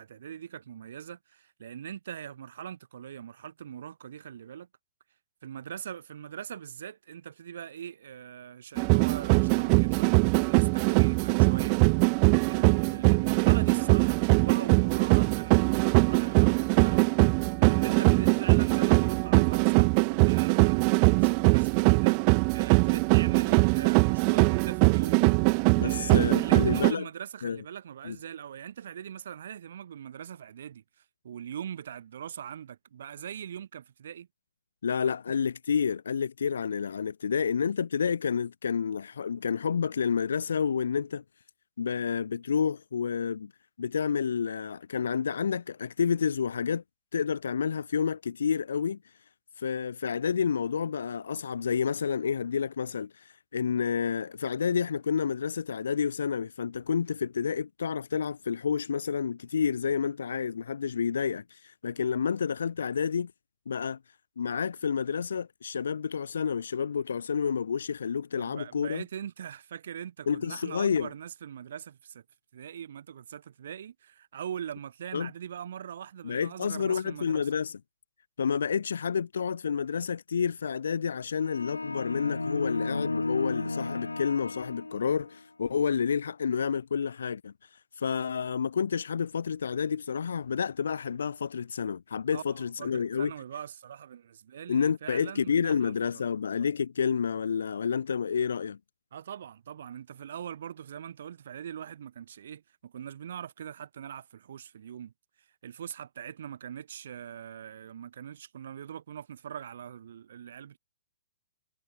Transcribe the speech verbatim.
إعدادي دي كانت مميزة، لإن أنت هي مرحلة انتقالية، مرحلة المراهقة دي خلّي بالك، في المدرسة في المدرسة بالذات أنت بتبتدي بقى إيه، آآ ش اللي هو شكل كده المرحلة دي الصراحة بس الاهتمام بالمدرسة خلّي إمم. بالك ما بقاش إمم. زي الأول، يعني أنت في إعدادي مثلًا هل اهتمامك بالمدرسة في إعدادي واليوم بتاع الدراسة عندك بقى زي اليوم كان في ابتدائي؟ لا، لأ، قَل كتير، قَل كتير عن ال عن ابتدائي، إن أنت ابتدائي كانت كان ح كان حُبّك للمدرسة وإن أنت ب بتروح وبتعمل كان عند عندك activities وحاجات تقدر تعملها في يومك كتير أوي، في في إعدادي الموضوع بقى أصعب، زي مثلًا إيه، هادّي لك مثل، إن في إعدادي إحنا كنا مدرسة إعدادي وثانوي، فأنت كنت في ابتدائي بتعرف تلعب في الحوش مثلًا كتير زي ما أنت عايز، ما حدش بيضايقك، لكن لمّا أنت دخلت إعدادي بقى معاك في المدرسة الشباب بتوع ثانوي، الشباب بتوع ثانوي ما بقوش يخلّوك تلعبوا ب كورة. بقيت أنت فاكر أنت أنت كنا إحنا أكبر الصغير. ناس في المدرسة في س في ابتدائي، أمّا أنت كنت سَتّة ابتدائي، أول لمّا طلعنا آه. إعدادي بقى مرّة واحدة بقينا بقيت أصغر أصغر ناس في واحد في المدرسة. المدرسة، فما بقيتش حابب تقعد في المدرسة كتير في إعدادي عشان اللي أكبر منك هو اللي قاعد وهو اللي صاحب الكلمة وصاحب القرار وهو اللي ليه الحق إنه يعمل كل حاجة، فما كنتش حابب فترة إعدادي بصراحة، بدأت بقى أحبها في فترة ثانوي، حبيت آه، فترة فترة ثانوي أوي، ثانوي بقى الصراحة بالنسبة إن لي أنت بقيت فعلًا من كبير أحلى المدرسة الفترات. وبقى ليك الكلمة والّا والّا أنت إيه رأيك؟ آه طبعًا، طبعًا، أنت في الأول برضه زي ما أنت قُلت في إعدادي الواحد ما كانش إيه، ما كناش بنعرف كده حتى نلعب في الحوش في اليوم، الفُسحة بتاعتنا ما كانتش ما كانتش كنا يا دوبك بنقف نتفرّج على ال العيال بت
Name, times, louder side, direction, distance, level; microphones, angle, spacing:
voice 1, 0.0-4.7 5.4-10.1 10.5-11.8 12.5-17.1 17.6-25.3 25.8-30.8 31.2-34.3 68.4-72.2 72.5-77.5 92.3-95.9 96.2-96.3 99.1-105.1 105.6-110.8, right 9 dB, 60° right, 6.8 m, -42 dB
sound 1, 8.8-26.9, right 40 dB or more, 40° right, 0.7 m, -22 dB
voice 2, 25.8-27.1 27.4-27.6 28.0-28.2 34.8-41.2 41.8-43.5 43.8-46.8 47.1-49.0 49.6-63.3 63.7-64.0 64.4-69.0 70.3-71.1 75.1-75.3 76.2-77.8 78.4-87.5 88.0-93.3 94.7-98.8, left 6 dB, 70° left, 1.6 m, -29 dB
sound 2, 81.4-85.4, left 3 dB, 90° left, 4.2 m, -33 dB
figure-of-eight pair, 120°, 0 cm